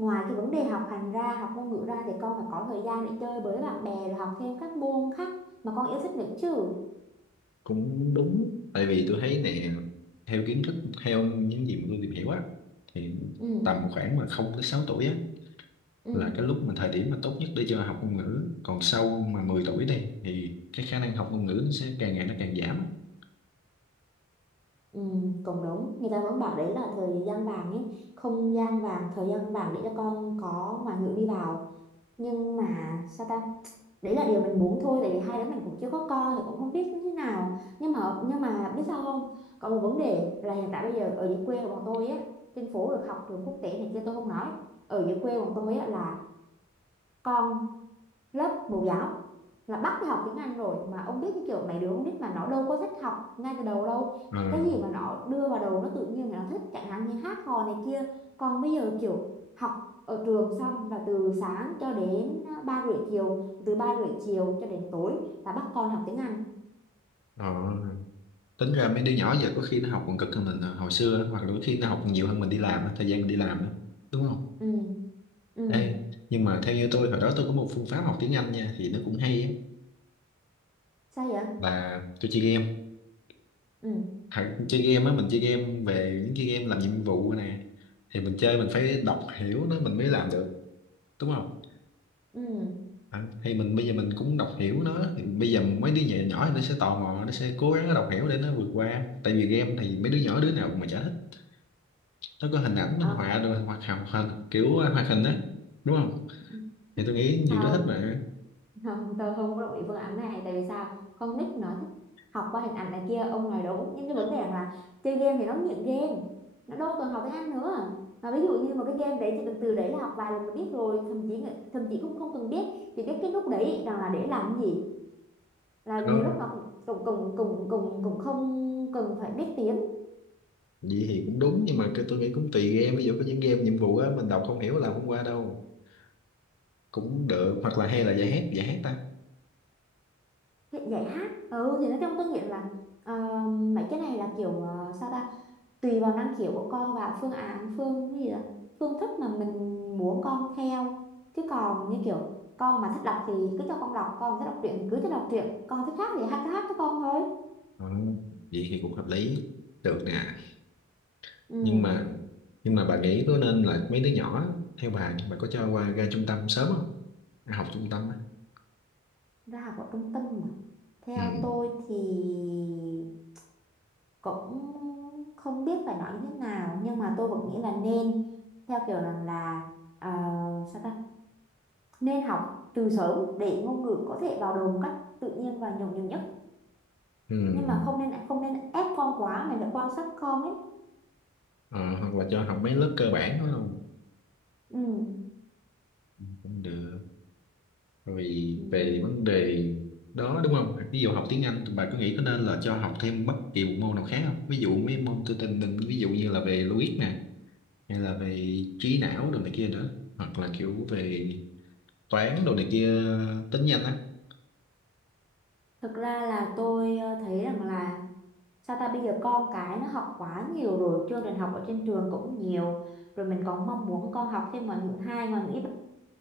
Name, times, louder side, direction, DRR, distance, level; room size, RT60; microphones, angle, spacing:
voice 1, 0.0-5.4 5.6-6.7 13.4-13.7 16.0-16.3 24.9-31.6 32.2-33.5 34.0-39.3 39.6-42.3 42.6-44.6 44.9-46.2 47.2-47.8 48.3-49.2 49.7-54.2 54.5-59.3 59.6-59.8 60.1-66.5 74.6-75.0 75.6-75.9 81.2-81.6 83.8-84.1 92.3-92.8 103.0-103.3 105.2-105.4 106.5-106.6 107.0-107.1 107.5-107.9 108.8-111.9 112.3-116.3 116.7-124.9 125.9-129.9 140.7-142.8 143.1-145.3 145.8-148.5 148.8-151.0 151.3-152.3 152.6-157.4 161.5-162.0 169.5-170.5 171.1-173.1 174.2-178.3 178.7-179.7 180.0-181.0 182.0-186.3 187.5-190.6 194.7-195.2 198.6-198.8 215.8-218.0 218.7-222.8 223.2-225.7, equal, ahead, -1 dB, 0.4 m, -30 dB
voice 2, 7.7-9.9 10.3-12.5 12.9-13.4 13.7-15.3 16.1-22.9 54.3-54.8 67.4-68.0 68.6-73.7 74.1-74.4 75.7-76.0 76.3-79.6 81.6-82.7 84.3-87.6 88.1-90.5 91.2-91.5 93.1-101.2 102.4-105.4 105.8-106.4 107.0-108.2 126.0-126.4 130.8-135.6 136.9-139.0 157.8-158.2 158.5-159.4 159.8-160.5 161.2-161.3 161.6-162.2 162.6-166.9 167.5-168.2 171.2-171.5 187.3-187.9 191.7-193.8 196.2-197.0 198.1-199.9 200.1-207.2 207.9-209.9 210.2-211.4 212.1-214.0, left 5 dB, 80° left, 10 dB, 0.4 m, -27 dB
3.7 x 2.8 x 4.0 m, 0.87 s
head